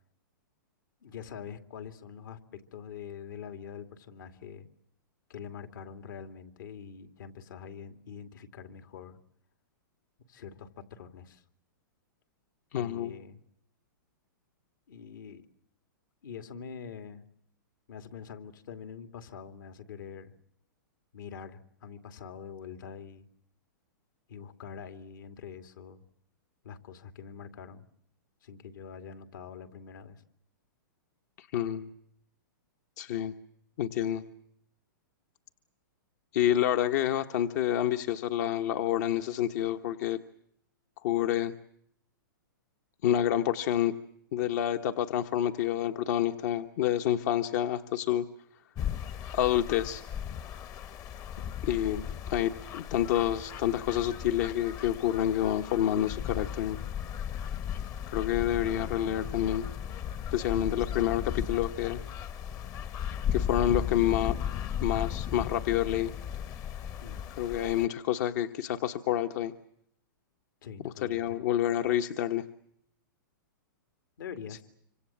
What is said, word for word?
Ya sabes cuáles son los aspectos de, de la vida del personaje que le marcaron realmente y ya empezás a iden- identificar mejor ciertos patrones. Ujú. Y, y, y eso me, me hace pensar mucho también en mi pasado, me hace querer mirar a mi pasado de vuelta y, y buscar ahí entre eso las cosas que me marcaron sin que yo haya notado la primera vez. Mm, sí, entiendo. Y la verdad que es bastante ambiciosa la, la obra en ese sentido porque cubre una gran porción de la etapa transformativa del protagonista desde su infancia hasta su adultez. Y hay tantos, tantas cosas sutiles que, que ocurren que van formando su carácter. Creo que debería releer también, especialmente los primeros capítulos que, que fueron los que más, más, más rápido leí. Mm. Creo que hay muchas cosas que quizás pasé por alto ahí. Me Sí, gustaría totalmente. volver a revisitarle. Sí. Deberías.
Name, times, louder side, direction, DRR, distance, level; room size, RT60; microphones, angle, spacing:
voice 1, 1.0-4.7 5.3-9.2 10.3-11.4 12.7-13.4 14.9-15.4 16.2-17.3 17.9-20.3 21.1-23.3 24.3-26.0 26.6-27.9 28.4-30.2 67.0-67.2 70.6-71.4 74.2-74.6, left 7 dB, 70° left, 8 dB, 2.6 m, -44 dB
voice 2, 12.7-13.1 31.4-31.9 33.0-33.3 33.8-34.2 36.3-40.2 41.0-41.5 43.0-43.9 44.3-48.2 49.3-50.0 51.6-56.8 58.1-59.6 60.3-62.0 63.3-64.4 64.8-66.1 67.4-69.5 70.8-72.4, left 11 dB, 55° left, 7 dB, 1.3 m, -28 dB
sound 1, 48.7-67.9, left 9 dB, 30° left, 1.0 m, -36 dB
26.0 x 26.0 x 7.4 m, 0.74 s
hypercardioid pair, 135°, 11 cm